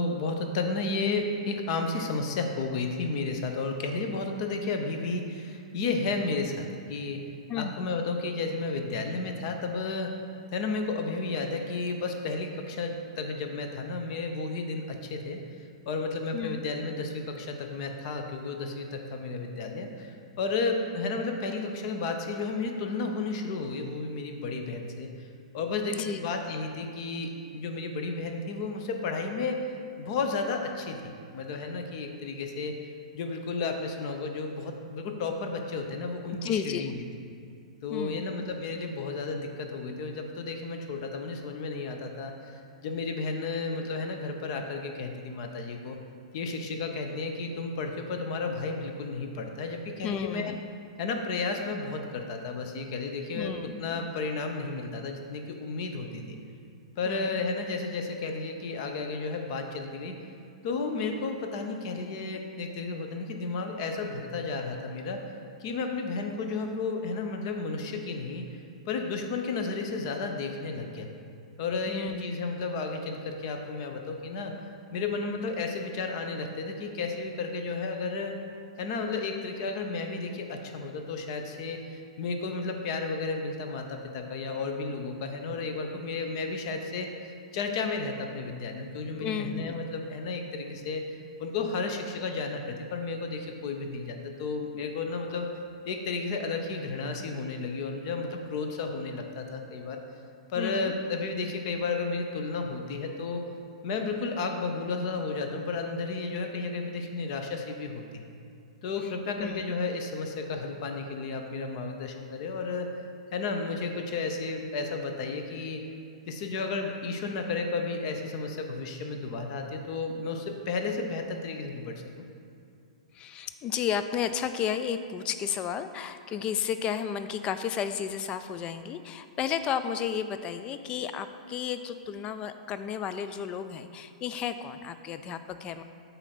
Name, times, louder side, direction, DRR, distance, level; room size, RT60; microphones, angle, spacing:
voice 1, 0.0-7.2 7.6-10.1 10.5-15.4 15.9-25.3 25.5-29.7 30.0-32.8 33.1-37.0 37.8-46.0 46.3-50.5 51.0-56.4 57.0-60.2 60.6-65.2 65.6-68.4 68.9-71.1 71.6-74.5 74.9-78.4 78.8-91.0 91.4-95.5 95.9-100.0 100.5-103.4 103.8-108.3 108.8-112.9 113.3-115.8 116.3-122.3, left 3 dB, 50° left, 4 dB, 0.7 m, -32 dB
voice 2, 25.9-26.2 36.3-37.0 37.9-38.3 50.0-50.6 53.3-54.1 57.1-57.4 71.9-72.3 89.2-89.8 100.6-100.9 109.4-109.6 123.1-135.8, left 8 dB, 30° left, 10 dB, 0.3 m, -33 dB
8.0 x 2.7 x 5.9 m, 2.4 s
hypercardioid pair, 120°, 4 cm